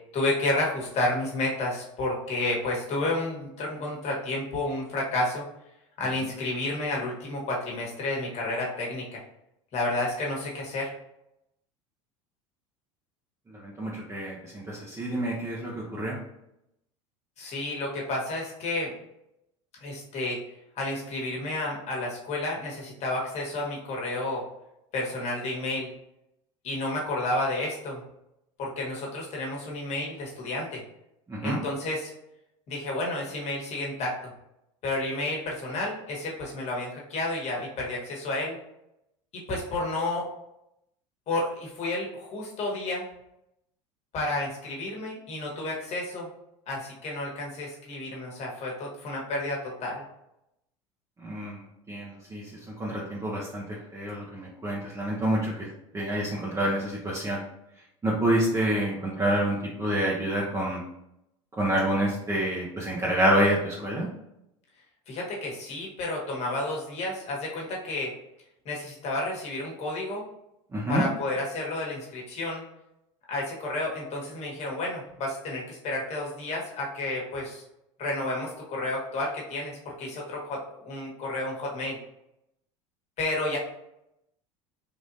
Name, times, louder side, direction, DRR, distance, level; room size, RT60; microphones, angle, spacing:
voice 1, 0.1-5.4 6.0-9.2 9.7-10.9 17.4-18.9 19.8-20.4 20.8-24.4 24.9-25.9 26.6-28.0 28.6-30.8 31.4-32.1 32.7-34.3 34.8-38.5 39.5-40.2 41.3-43.1 44.1-46.3 46.7-50.0 65.1-68.1 68.6-70.2 70.9-72.6 73.3-77.6 78.0-82.0 83.2-83.6, left 2 dB, 45° left, -2 dB, 1.4 m, -31 dB
voice 2, 13.5-16.2 31.3-31.6 51.2-51.6 51.9-52.4 52.8-55.7 55.9-57.4 58.0-60.8 61.6-64.1 70.7-71.0, right 1 dB, 20° right, -5 dB, 0.8 m, -27 dB
3.6 x 2.5 x 2.7 m, 0.82 s
hypercardioid pair, 85°, 16 cm